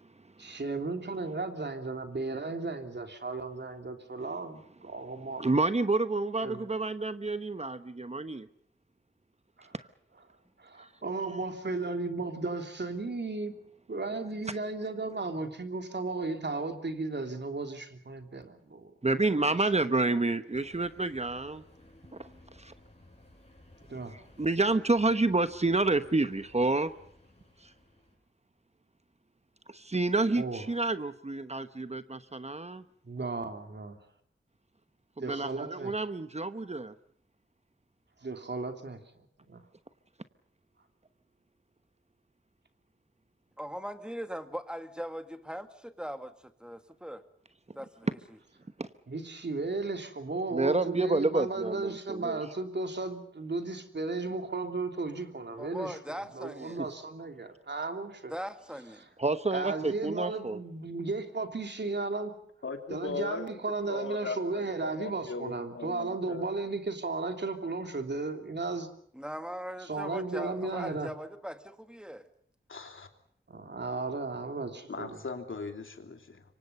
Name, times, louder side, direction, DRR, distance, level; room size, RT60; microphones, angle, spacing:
voice 1, 0.4-5.5 6.4-6.6 9.6-9.7 10.6-13.5 13.9-18.9 19.6-19.7 23.9-24.2 30.4-30.6 33.0-34.0 35.2-35.9 38.2-39.0 39.5-39.6 49.1-58.3 59.5-62.3 62.9-68.9 69.8-71.1 73.5-75.2, right 3 dB, 60° right, 6 dB, 3.1 m, -35 dB
voice 2, 5.4-8.5 9.7-9.9 10.8-10.9 14.5-14.6 19.0-21.6 22.2-22.3 22.6-22.7 24.1-26.9 27.6-27.7 29.7-32.8 35.2-36.9 48.8-48.9 50.5-52.4 56.8-56.9 59.2-60.6, right 2 dB, 35° right, 12 dB, 1.0 m, -29 dB
sound 1, 20.5-28.2, left 1 dB, 30° left, 7.7 m, -57 dB
voice 3, 43.6-47.2 47.8-48.1 55.6-56.8 58.3-59.0 69.1-72.3, equal, 5° right, 9 dB, 2.1 m, -40 dB
voice 4, 62.6-63.5 63.9-66.5 72.7-73.1 74.9-76.4, left 4 dB, 85° left, 6 dB, 3.0 m, -38 dB
27.0 x 24.5 x 5.5 m, 0.66 s
wide cardioid pair, 75°, 20 cm